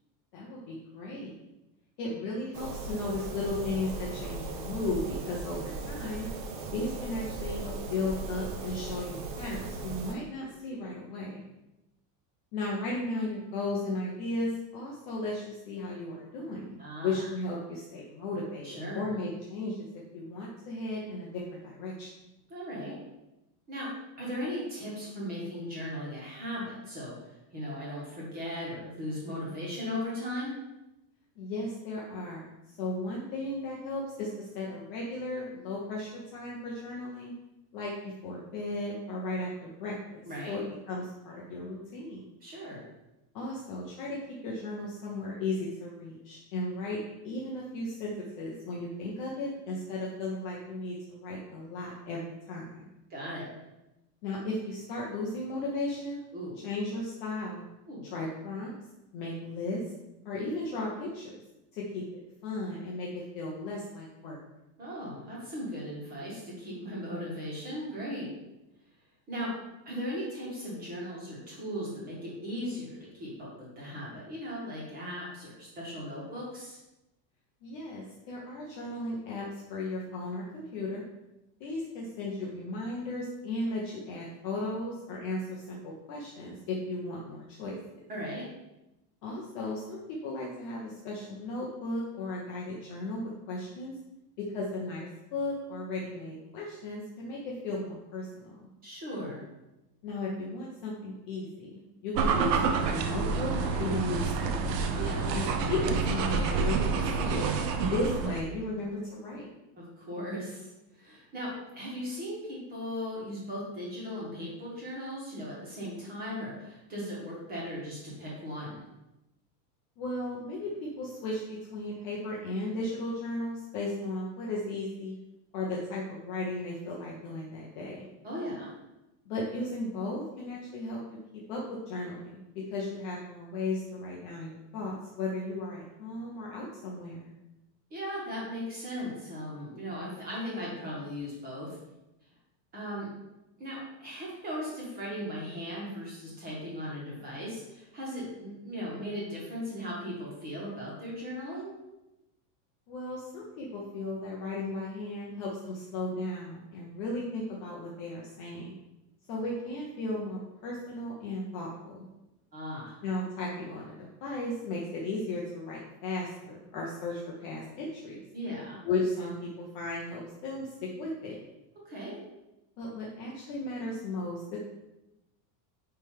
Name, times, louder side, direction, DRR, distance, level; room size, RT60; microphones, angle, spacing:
voice 1, 0.3-1.3 2.0-6.3 6.7-11.4 12.5-19.9 20.1-22.1 31.4-32.5 32.8-37.3 37.7-40.2 40.5-40.6 40.9-42.3 43.3-44.2 44.4-52.9 54.2-56.2 56.6-57.7 58.1-58.7 59.1-59.8 60.2-61.3 61.7-62.0 62.4-64.4 77.6-81.1 81.6-87.8 89.2-93.9 94.4-98.7 100.0-104.8 105.3-107.5 107.8-109.5 120.0-125.1 125.5-128.1 129.3-131.0 131.5-137.3 152.9-158.7 159.3-162.1 163.0-164.0 164.2-168.2 168.8-170.7 171.0-171.4 172.8-174.6, left 2 dB, 30° left, -3 dB, 0.6 m, -35 dB
sound 1, 2.5-10.1, right 3 dB, 35° right, 0.4 m, -38 dB
voice 2, 16.8-17.2 18.6-19.1 22.5-23.0 23.7-23.9 24.2-30.5 40.3-40.6 42.4-42.8 53.1-53.5 56.3-56.5 57.9-58.0 64.8-68.3 69.3-69.5 69.9-76.8 88.1-88.5 98.8-99.4 104.9-105.3 109.7-118.8 128.2-128.7 137.9-141.7 142.7-143.1 143.6-151.7 162.5-163.0 168.3-168.8 171.9-172.2, equal, 15° right, -5 dB, 1.7 m, -37 dB
sound 2, 102.2-108.4, right 5 dB, 80° right, 0.9 m, -28 dB
9.0 x 3.3 x 3.4 m, 0.94 s
supercardioid pair, 175°, 50 cm